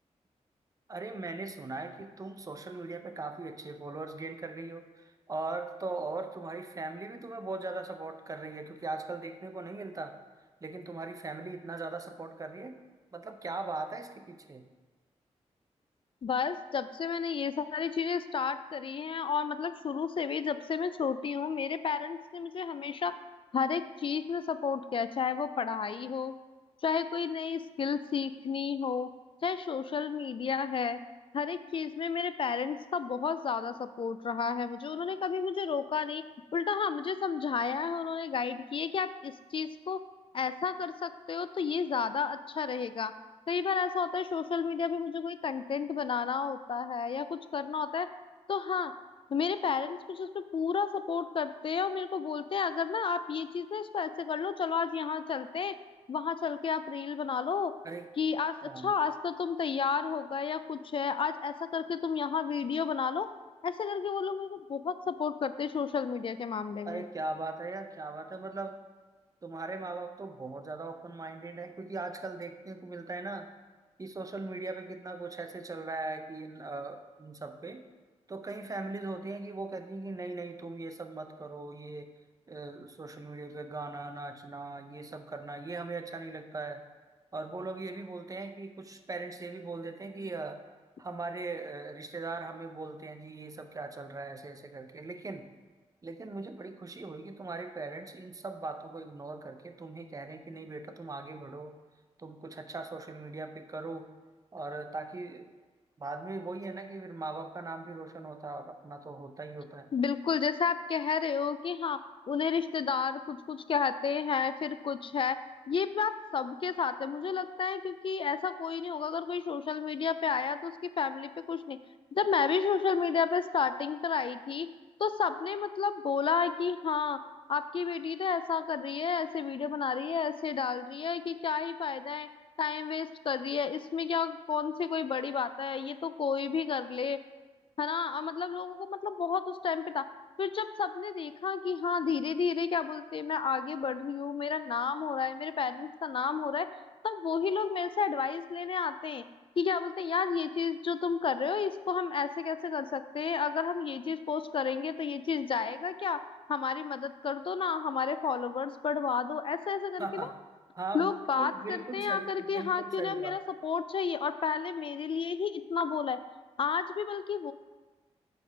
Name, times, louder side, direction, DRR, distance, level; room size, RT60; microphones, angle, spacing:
voice 1, 0.9-10.2 10.6-12.8 13.1-14.7 57.8-58.1 58.6-58.9 66.8-68.8 69.4-73.5 74.0-77.8 78.3-82.2 82.5-86.8 87.3-90.6 91.0-95.5 96.0-101.8 102.2-104.1 104.5-105.5 106.0-109.9 160.0-160.4 160.7-163.4, right 3 dB, 30° right, 7 dB, 0.7 m, -40 dB
voice 2, 16.2-23.2 23.5-26.3 26.8-29.1 29.4-31.0 31.3-36.2 36.5-40.0 40.3-43.1 43.5-48.1 48.5-48.9 49.3-55.7 56.1-57.7 58.2-63.3 63.6-67.0 109.9-112.0 112.3-115.4 115.7-121.8 122.1-124.7 125.0-127.2 127.5-132.3 132.6-137.2 137.8-140.1 140.4-146.7 147.0-149.2 149.6-156.2 156.5-160.3 160.9-166.2 166.6-167.5, left 6 dB, 50° left, 13 dB, 0.4 m, -31 dB
7.8 x 4.8 x 5.2 m, 1.3 s
wide cardioid pair, 100°, 12 cm